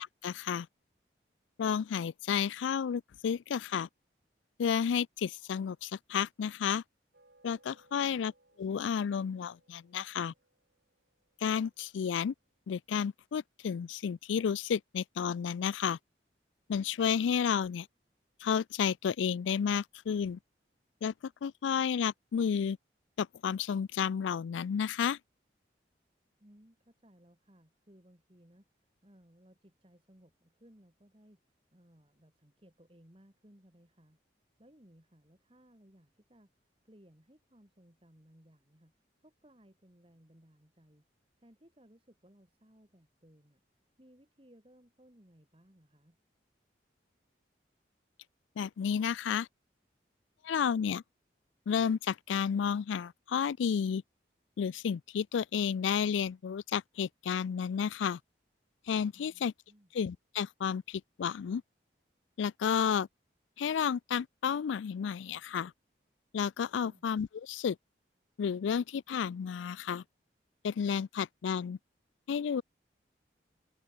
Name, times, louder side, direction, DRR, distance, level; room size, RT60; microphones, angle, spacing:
voice 1, 0.2-0.7 1.6-3.9 4.6-6.8 7.4-8.3 8.6-10.3 11.4-12.3 12.7-16.0 16.7-17.9 18.4-20.4 21.0-21.1 21.4-22.8 23.2-25.2 48.6-49.5 50.4-51.0 51.7-54.0 54.6-58.2 58.9-59.5 59.9-61.6 62.4-63.1 63.6-65.7 66.3-67.8 68.4-70.0 70.6-71.8 72.3-72.6, left 7 dB, 85° left, 0.3 m, -31 dB
sound 1, 7.1-12.6, right 2 dB, 65° right, 5.6 m, -69 dB
voice 2, 7.9-8.3 26.4-34.2 34.6-36.5 36.8-41.0 41.4-46.2 59.1-59.9 66.8-67.1, equal, 30° right, 3.0 m, -62 dB
open air
head